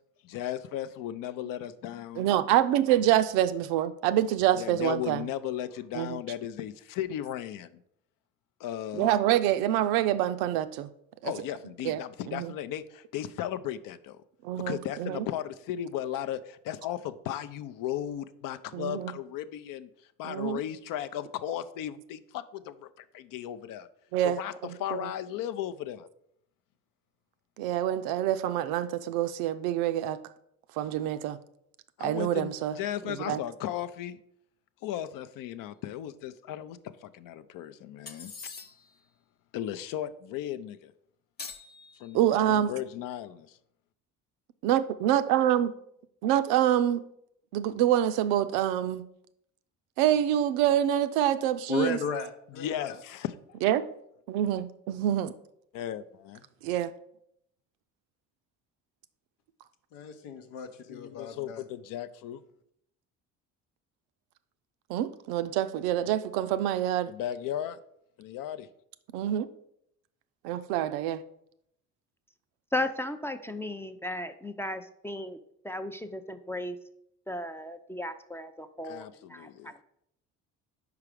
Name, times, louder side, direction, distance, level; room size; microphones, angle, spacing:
voice 1, 0.2-2.3 4.5-7.8 8.6-9.1 11.2-14.2 14.6-19.9 20.2-23.9 24.2-24.5 24.8-26.1 32.0-34.2 34.8-38.3 39.5-40.9 42.0-43.6 52.5-53.4 55.7-56.4 60.9-62.4 67.1-67.8 68.2-68.7 78.8-79.8, left 11 dB, 65° left, 0.5 m, -36 dB
voice 2, 2.2-5.3 5.9-6.2 8.9-10.9 11.2-11.3 11.8-12.0 12.3-12.5 14.4-15.3 18.7-19.1 20.2-20.6 24.1-25.1 27.6-30.2 30.8-31.4 32.0-32.7 33.1-33.4 42.1-42.7 44.6-45.7 46.2-47.0 47.5-49.0 50.0-52.0 53.6-53.8 54.3-55.3 56.6-56.9 64.9-67.1 69.1-69.5 70.4-71.2, right 12 dB, 80° right, 0.5 m, -26 dB
sound 1, 38.1-39.0 41.4-42.5, left 5 dB, 25° left, 0.8 m, -44 dB
voice 3, 51.7-53.0 59.9-61.7, left 5 dB, 90° left, 0.8 m, -35 dB
voice 4, 72.7-75.4 75.6-76.8 77.3-79.8, left 1 dB, 5° left, 0.4 m, -35 dB
4.8 x 4.8 x 4.9 m
supercardioid pair, 70°, 36 cm